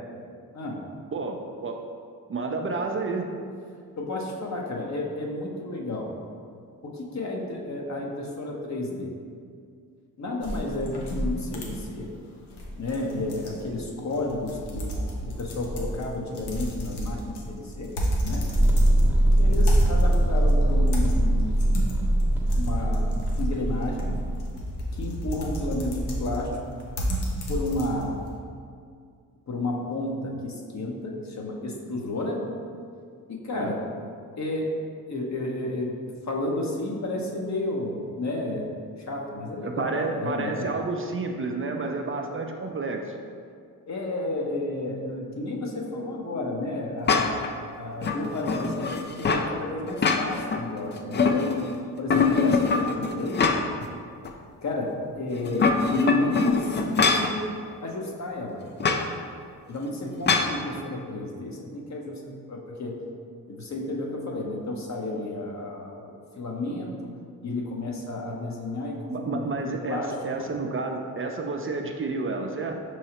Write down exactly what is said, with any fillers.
Ah, Pô, pô, manda brasa aí. eu posso te falar, cara, é, é muito legal. O que que é a impre- é a impressora três D? Nada mais é do que um C N C, né? É, aqueles códigos que o pessoal colocava antigamente nas máquinas C N C, né? Eles adaptaram para um, uma engrenagem que empurra um filamento de plástico por uma, por uma ponta que esquenta, que se chama extrusora. E, cara, é, é, é, é, falando assim, parece meio, né, chato, mas é legal pra Pare- Parece caramba. algo simples, né? Mas é bastante complexo. É, é, é, que nem você falou agora, né? A, a urbanização fica cada vez mais fácil agora, né? Por exemplo, essa tecnologia, cara, é, ele não precisa ajustar ela. Geralmente você compra uma impressora três D, você tem que ajustar, porque você entendeu o que eu falei, né? Então sai ali a- o filamento e ele começa a desenhar e Ma- ma- configurar Mas aquele essa, plástico. essa no caso, essa você adquiriu ela, certo?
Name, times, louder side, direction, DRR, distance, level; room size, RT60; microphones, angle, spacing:
voice 1, 0.5-0.8 4.0-6.1 6.8-9.1 10.2-12.1 12.8-14.9 15.3-17.9 18.2-18.5 19.4-21.7 22.6-24.2 24.9-26.6 27.5-28.2 29.5-32.5 33.3-33.8 34.4-34.7 35.1-36.0 36.2-38.7 39.0-40.7 43.9-47.4 47.7-51.6 52.0-53.5 54.6-57.5 57.8-58.6 59.7-63.0 63.5-67.1 67.4-70.5, left 2 dB, 45° left, -1 dB, 0.9 m, -32 dB
voice 2, 1.1-1.8 2.3-3.3 33.5-33.7 39.6-43.1 69.1-72.7, right 3 dB, 35° right, 2 dB, 0.4 m, -30 dB
Typing On Keyboard, 10.4-28.3, equal, 85° left, 0.8 m, -32 dB
sound 1, 18.5-24.5, right 1 dB, 5° right, 0.9 m, -22 dB
sound 2, 47.1-47.5 48.0-49.5 49.9-50.6 50.9-51.7 52.1-53.9 54.2-54.3 55.4-57.3 58.8-59.1 60.3-60.6, left 4 dB, 30° left, 0.4 m, -23 dB
5.4 x 3.1 x 2.9 m, 2.2 s
supercardioid pair, 50°, 39 cm